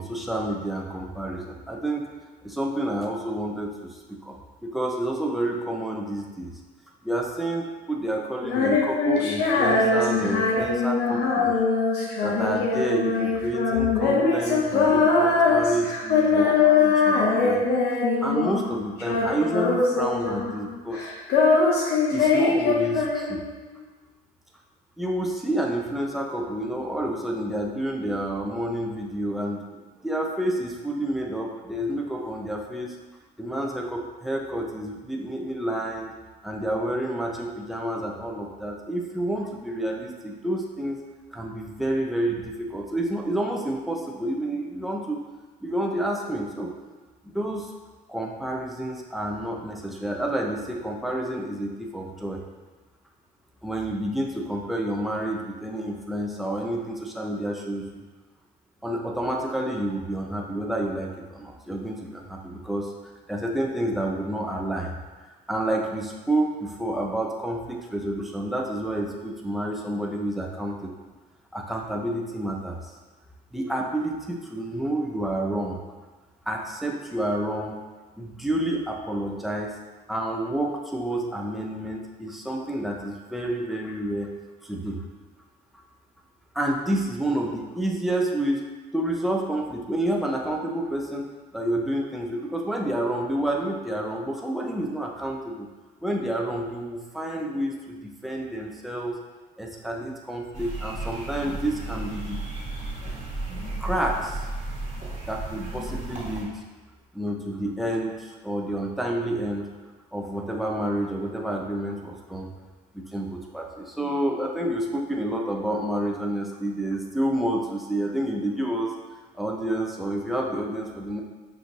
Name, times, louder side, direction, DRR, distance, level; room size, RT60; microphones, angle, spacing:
voice 1, 0.0-2.1 2.4-6.6 7.0-11.5 12.2-17.7 18.2-21.1 22.1-23.4 25.0-32.9 33.4-36.1 36.4-41.0 41.3-45.2 45.6-46.7 47.2-47.7 48.1-52.4 53.6-58.0 58.8-62.9 63.3-64.9 65.5-70.9 71.5-72.9 73.5-75.8 76.5-77.8 78.2-79.7 80.1-84.3 84.6-85.0 86.5-88.6 88.9-91.3 91.5-95.7 96.0-99.2 99.6-102.4 103.8-104.5 105.3-106.6 107.1-109.7 110.1-112.5 112.9-118.9 119.3-121.2, right 1 dB, ahead, -1 dB, 0.6 m, -29 dB
Female singing, 8.4-18.7 19.0-20.7 20.9-23.6, left 4 dB, 70° left, 0.8 m, -22 dB
sound 1, 100.5-106.4, right 2 dB, 45° right, 1.3 m, -34 dB
6.0 x 2.6 x 2.7 m, 1.3 s
cardioid pair, 110°, 17 cm